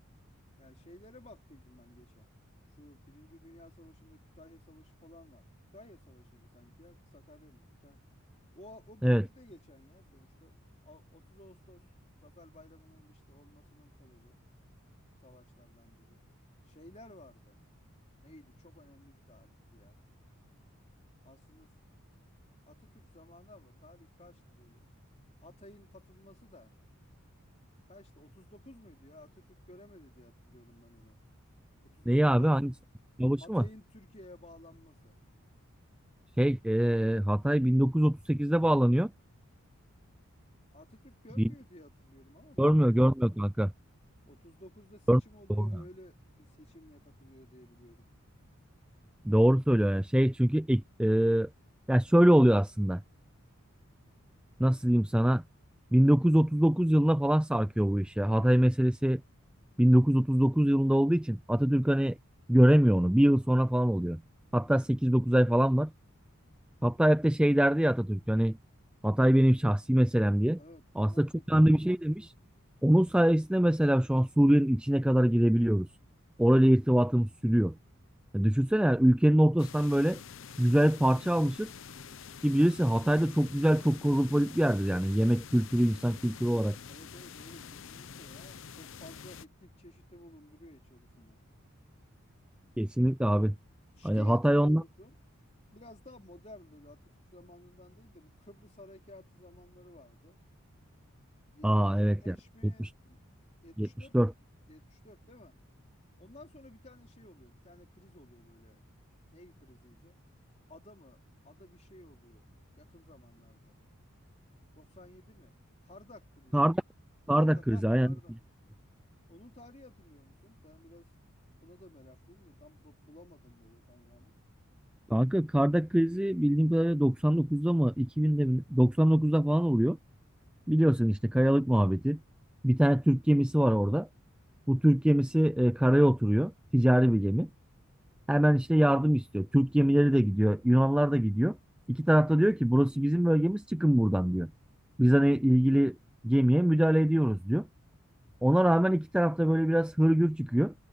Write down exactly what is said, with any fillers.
Yani şeylere baktırdım ben geçen. Şu Birinci Dünya Savaşı'nda Kütahya Savaşı falan var. Kütahya Savaşı'nda sanki ya. Sakarya mı? Kütahya. O, o Evet. bölgede geçen ya sonuçta. A- otuz Ağustos Zafer Bayramı'nın işte olmasının sebebi savaşlardan biri. Şeyler vardı. Neydi? Çok önemli bir tarihti ya. Aslında Atatürk zamanı ama tarih kaçtı böyle. Hatay'ın katılması da kaçtı? otuz dokuz muydu ya? Atatürk göremedi diye hatırlıyorum ben onu. Neyi otuz dokuz abi? mu? Hangisi? Savaşı mı? Hatay'ın Türkiye'ye bağlanması. Şey, e, Hatay bin dokuz yüz otuz sekizde bağlanıyor. Atatürk Bir, görmüyor diye hatırlıyorum ama tam görmüyor, emin görmüyor olamadım. kanka. otuz dokuzda Görmüyor. seçim oluyor, Doğru. öyle bir seçimle katılıyor diye biliyorum. Doğru söylüyor yani. Şey çünkü ek- e, ya şöyle oluyor aslında. Nasıl diyeyim sana? bin dokuz yüz otuz dokuz yılına falan sarkıyor bu iş ya. Hatay meselesi bin dokuz yüz otuz dokuz yılında olduğu için Atatürk hani göremiyor onu. Bir yıl sonra falan oluyor. Hatta sekiz dokuz ay falan var. Hatta hep de şey derdi ya Atatürk hani Hatay benim şahsi meselem diye. Evet, Aslında çok önemli bir şey demiş. Onun sayesinde mesela şu an Suriye'nin içine kadar girebiliyoruz. Orayla irtibatımız sürüyor. Ya düşünsene yani ülkenin ortasından böyle güzel bir parça almışız. Ki bilirsin Hatay'da çok güzel, çok kozmopolit bir yerdir yani. Yemek kültürü, insan kültürü olarak. evet, evet, öyle kesinlikle ya. Çok fazla etnik çeşitli bulunduruyor içerisinde. Kesinlikle abi. Hani Şeyi Hatay hatırlıyor ondan. musun? Biraz daha modern böyle Atatürk zamanından değil de bu Kıbrıs Harekatı zamanları vardı. Aa evet ya. yetmiş beş mi? yetmiş, yetmiş dört mü? yetmiş dört. yetmiş dört değil mi? Ondan sonra bir tane şey oluyor. Bir tane kriz oluyor böyle. Ney kriziydi? Ada mı? Ada bir şey oluyor. Yakın zamanlarda. doksan yedi mi? Kardak krizi. Kardak, Kardak Kardak, ha krizi aynen. Kardak. Onun tarihi hatırlıyor musun? Ben biraz buna da meraklıyım da tam bu- bulamadım böyle kaynağını. Kanka Kardak krizi bildiğim kadarıyla doksan dokuzda mı iki binde mi doksan dokuzda falan oluyor. Biliyorsun işte kayalık muhabbeti. Bir tane Türk gemisi var orada. Bu Türk gemisi e, karaya oturuyor. Ticari bir gemi. Hemen işte yardım istiyor. Türk gemileri de gidiyor. Yunanlar da gidiyor. İki tarafta diyor ki burası bizim bölgemiz çıkın buradan diyor. Biz hani ilgili gemiye müdahale ediyoruz diyor. Ona rağmen iki tarafta böyle biraz hırgür çıkıyor.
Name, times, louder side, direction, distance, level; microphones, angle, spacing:
voice 1, 0.6-2.3 2.8-5.4 5.7-8.0 8.5-10.5 10.8-11.9 12.2-14.4 15.2-16.2 16.6-17.6 18.2-20.0 21.2-21.7 22.7-24.8 25.4-26.7 27.9-31.2 31.8-32.7 33.4-35.2 40.7-42.7 44.2-48.0 70.6-71.4 86.9-91.4 93.9-95.2 95.7-97.0 97.3-100.4 101.5-103.2 103.6-104.3 104.7-105.5 106.2-108.8 109.3-110.2 110.7-112.5 112.8-113.8 114.7-115.5 115.8-116.8 117.3-118.3 119.3-121.1 121.6-124.4, left 1 dB, 30° left, 3.6 m, -55 dB
voice 2, 32.1-32.7 33.2-33.6 36.4-39.1 42.6-43.7 45.1-45.2 45.5-45.7 49.3-51.5 51.9-53.0 54.6-55.4 55.9-59.2 59.8-62.2 62.5-64.2 64.5-65.9 66.8-68.6 69.0-70.6 71.0-72.3 72.8-75.9 76.4-77.7 78.3-80.2 80.6-81.7 82.4-86.8 92.8-93.5 94.0-94.8 101.6-102.3 102.8-102.9 103.8-103.9 104.1-104.3 116.5-116.8 117.3-118.1 125.1-130.0 130.7-132.2 132.6-134.1 134.7-137.5 138.3-141.6 141.9-144.5 145.0-146.0 146.2-147.7 148.4-150.7, right 1 dB, 5° right, 0.3 m, -24 dB
sound 1, 79.6-89.5, left 6 dB, 60° left, 0.7 m, -47 dB
head